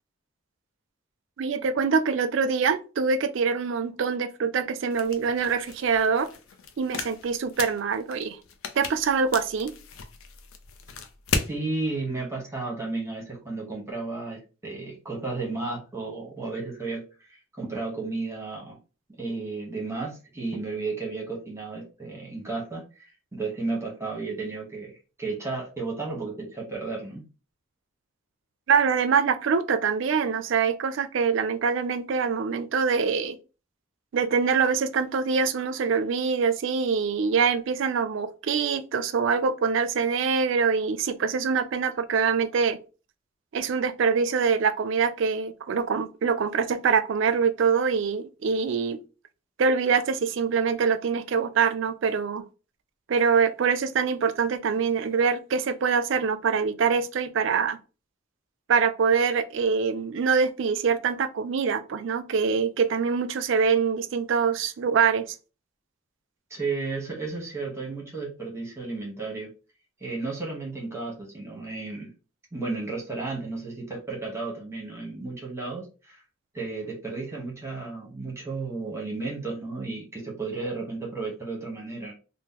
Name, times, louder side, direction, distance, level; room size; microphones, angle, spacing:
voice 1, 1.4-6.3 6.8-8.4 8.8-9.7 28.7-33.4 34.1-42.8 43.5-49.0 49.6-52.4 53.1-57.8 58.7-65.3, right 5 dB, 65° right, 0.4 m, -24 dB
sound 1, 4.9-11.6, left 5 dB, 85° left, 0.5 m, -36 dB
voice 2, 11.5-17.0 17.3-18.8 19.2-27.2 66.5-69.5 70.0-72.1 72.5-76.2 76.5-82.1, right 3 dB, 15° right, 1.0 m, -33 dB
2.9 x 2.0 x 3.6 m
head